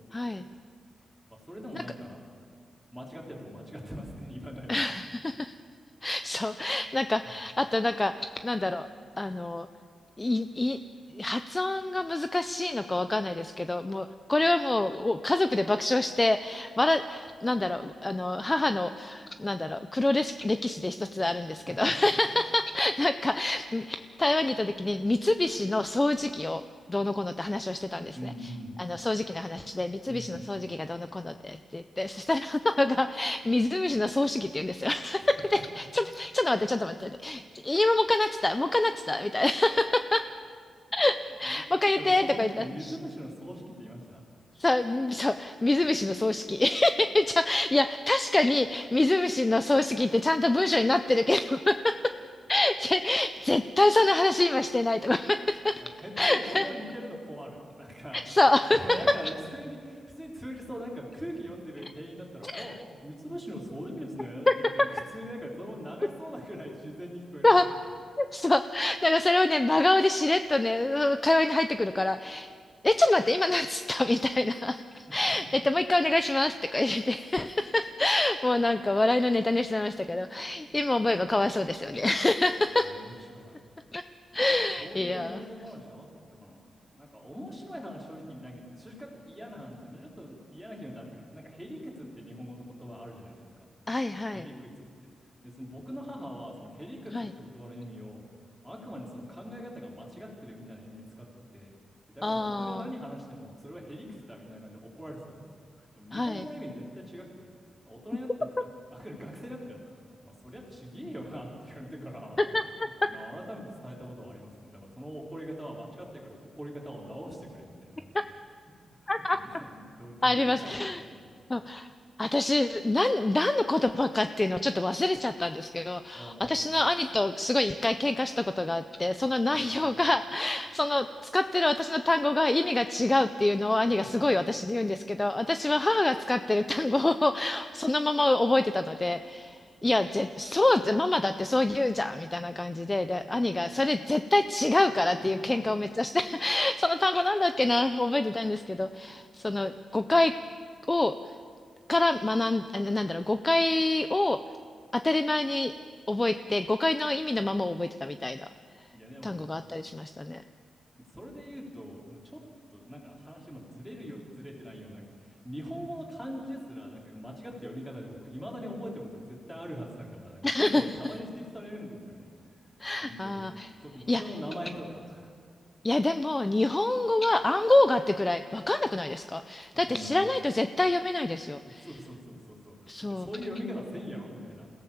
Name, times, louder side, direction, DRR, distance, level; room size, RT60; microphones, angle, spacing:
voice 1, 0.1-0.4 1.7-1.8 4.7-5.6 6.0-8.9 9.2-9.7 10.2-10.8 11.1-26.6 26.9-28.5 28.8-35.2 35.5-40.2 40.9-43.0 44.6-51.9 52.5-55.8 56.2-56.7 58.1-58.8 62.4-62.8 64.5-64.6 67.4-67.7 68.2-72.5 72.8-82.9 83.9-84.0 84.3-85.4 93.9-94.5 97.1-97.3 102.2-102.9 106.1-106.4 112.5-112.6 119.1-119.4 120.2-121.0 121.5-121.9 122.2-150.4 150.9-151.1 151.9-154.4 154.9-155.7 156.1-158.5 159.2-160.4 170.4-170.8 172.8-173.7 174.1-174.2 175.8-181.9 182.9-183.3, left 2 dB, 15° left, 9 dB, 0.5 m, -26 dB
voice 2, 1.3-2.2 2.9-4.8 21.7-22.1 28.1-28.8 30.1-30.4 35.2-35.3 41.4-44.2 45.8-45.9 55.8-58.3 58.7-62.7 63.0-67.6 82.8-83.6 84.5-86.6 86.9-93.5 94.3-94.7 95.4-98.2 98.6-101.3 101.5-101.7 102.1-105.4 105.8-107.5 107.9-108.5 108.9-109.9 110.2-112.7 113.1-118.1 119.0-121.2 126.1-126.6 129.2-129.9 134.0-134.2 145.3-145.6 158.9-159.5 161.1-162.4 162.7-172.3 173.0-173.4 173.8-175.3 179.7-180.1 181.8-184.7, equal, ahead, -3 dB, 4.1 m, -42 dB
28.0 x 16.5 x 7.2 m, 2.1 s
wide cardioid pair, 160°, 0 cm